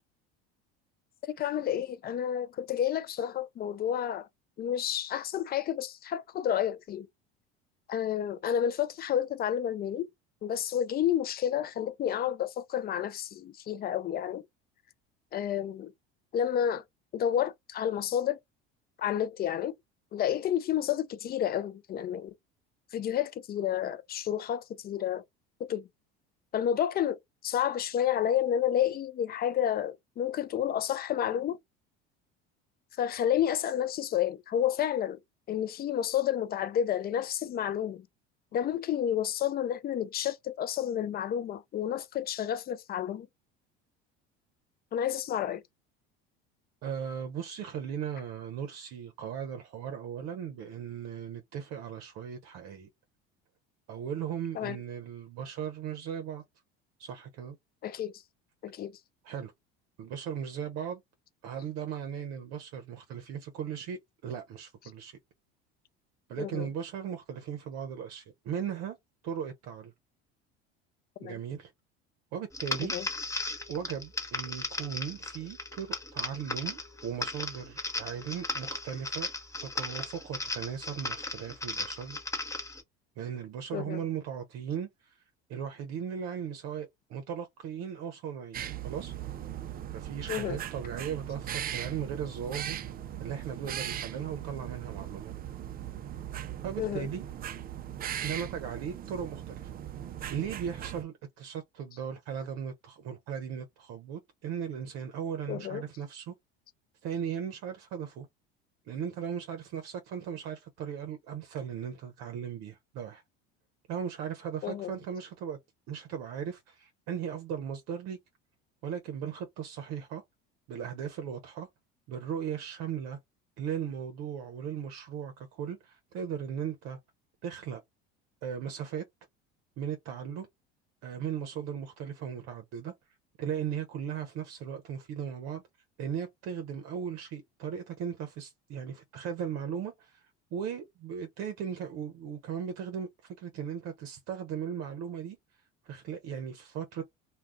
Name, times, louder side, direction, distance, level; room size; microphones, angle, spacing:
voice 1, 1.4-4.3 4.6-7.1 7.9-10.1 10.4-14.4 15.3-15.9 16.3-16.8 17.1-18.4 19.0-19.7 20.1-22.3 22.9-25.2 25.7-25.9 26.5-31.6 33.0-35.2 35.5-38.1 38.5-43.3 44.9-45.6 54.6-54.8 57.8-58.1 58.6-58.9 66.4-66.7 71.2-71.4 72.9-73.1 83.7-84.0 90.3-90.6 96.8-97.1 105.5-105.8 114.6-114.9, left 10 dB, 30° left, 0.4 m, -30 dB
voice 2, 46.8-52.9 53.9-56.4 57.0-57.6 59.2-59.5 60.0-61.0 61.4-65.2 66.3-69.0 69.2-69.9 71.2-71.7 72.3-73.0 73.7-79.3 79.6-82.2 83.2-85.2 85.5-89.1 89.9-92.8 93.2-95.3 96.6-97.3 98.2-99.7 100.3-106.3 107.0-108.3 108.9-113.2 113.9-115.6 115.9-118.2 118.8-120.2 120.7-121.7 122.1-123.2 123.6-127.0 127.4-127.8 128.4-129.0 129.8-130.5 131.0-132.9 133.4-135.6 136.0-145.4 145.8-147.0, right 8 dB, 55° right, 0.7 m, -37 dB
sound 1, 72.5-82.8, left 2 dB, 10° left, 0.8 m, -36 dB
sound 2, 88.5-101.0, right 11 dB, 30° right, 0.4 m, -39 dB
2.4 x 2.3 x 3.4 m
supercardioid pair, 90°, 31 cm